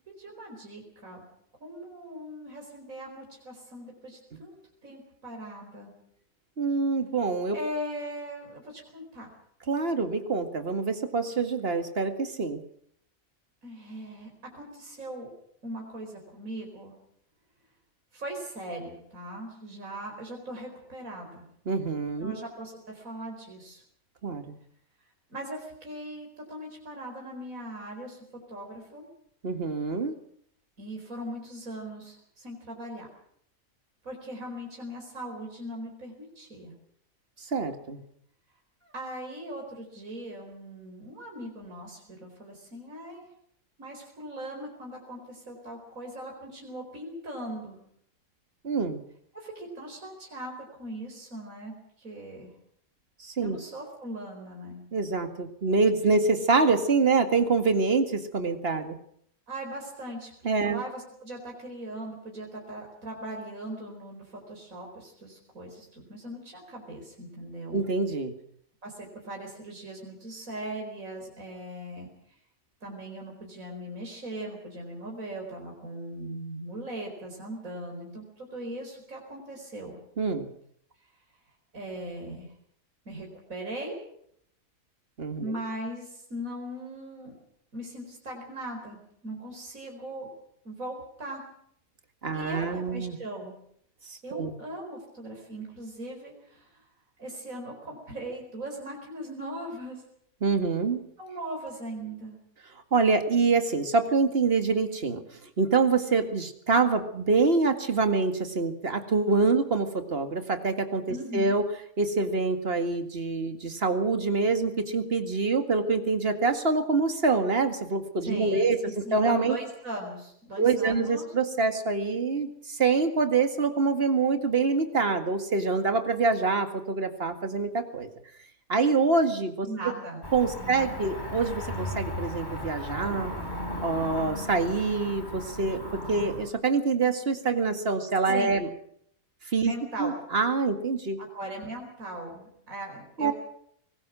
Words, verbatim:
Pedir uma dica, como reacender a motivação depois de tanto tempo parada? Hum, bom, eu Eh, eu vou te contar. claro, me conta, vamos ver se eu posso te ajudar, eu espero que sim. Eh, aconteceu uma coisa comigo, foi sério, tá, já eu já tô recuperada, então eu Uhum, já posso até falar disso. claro. Mas eu fiquei totalmente parada na minha área, eu sou fotógrafa, Uhum, e foram muitos anos sem trabalhar, porque realmente a minha saúde não me permitia. certo. Aí outro dia um um amigo nosso virou e falou assim: "Ai, mas fulana quando aconteceu tal coisa ela continuou pintando". Hum, Eu fiquei tão chateada com isso, né, porque eu não sim, sou fulana, né. exato. Meio desnecessário, assim, né, até inconveniente esse comentário. Ai, bastante, porque falou: É, "Ai, você podia estar criando, podia estar ta trabalhando no no Photoshop, as tuas coisas, tudo", mas eu não tinha cabeça, entendeu. entendi. Passei por várias cirurgias muito sérias, eh, também eu não podia me mexer, não podia me mover, eu estava com muletas, andando, então tudo isso, o que aconteceu? Hum, Eh, Me recuperei, uhum, mas não me sinto estagnada, não consigo voltar. E é a minha ah, paixão. Eu sim. amo fotografia, inclusive esse ano eu comprei duas máquinas novas, Uhum. tão novas ainda. Olha, e assim, só para eu entender direitinho, então você estava bem ativamente, assim, atuando como fotógrafa, até que aconteceu Uhum. esse evento aí de de saúde mesmo, que te impediu, pelo que eu entendi, até a sua locomoção, né, você falou que ficou de Sim, sim, muletas, sim, então foram realmente dois anos, dois dois anos esse anos. processo aí, sem poder se locomover muito, bem limitado, ou seja, não dava para viajar, fotografar, fazer muita coisa. Aí hoje você Nada. consegue hoje você consegue, por exemplo, viajar, hã, sair, você porque eu só quero entender a sua estagnação, se ela Sim, é física mental. ah, entendi. Agora é mental. Eh, eu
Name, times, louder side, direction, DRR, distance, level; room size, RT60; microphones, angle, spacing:
voice 1, 0.1-1.2 1.6-4.6 4.8-5.9 7.5-9.3 13.6-15.3 15.6-16.9 18.1-21.4 22.2-23.8 25.3-29.1 30.8-33.1 34.0-36.7 38.8-43.3 43.8-47.8 49.3-51.7 52.0-52.5 53.4-54.8 59.5-60.3 60.6-67.8 68.8-72.1 72.8-80.0 81.7-82.5 83.0-84.0 85.4-87.3 87.7-90.3 90.6-91.4 92.3-93.5 94.2-96.8 97.2-100.0 101.2-102.4 111.1-111.5 118.2-121.3 129.6-130.2 130.5-131.2 138.3-138.6 139.6-140.1 141.2-143.3, right 1 dB, 70° right, 1 dB, 5.0 m, -39 dB
voice 2, 6.6-7.6 9.7-12.6 21.7-22.3 24.2-24.6 29.4-30.1 37.5-38.0 48.6-49.0 53.2-53.6 54.9-59.0 60.4-60.8 67.7-68.3 80.2-80.5 85.2-85.5 92.2-93.2 94.1-94.5 100.4-101.0 102.9-111.6 112.0-118.8 119.1-119.6 120.6-128.1 128.7-129.7 130.3-133.3 133.8-138.7 139.5-139.7 140.0-141.2 143.2-143.3, right 4 dB, 45° right, 7 dB, 2.2 m, -25 dB
Cricket / Motor vehicle (road), 130.2-136.5, left 1 dB, 30° left, 3.7 m, -36 dB
24.5 x 19.5 x 6.2 m, 0.67 s
omnidirectional pair, 1.5 m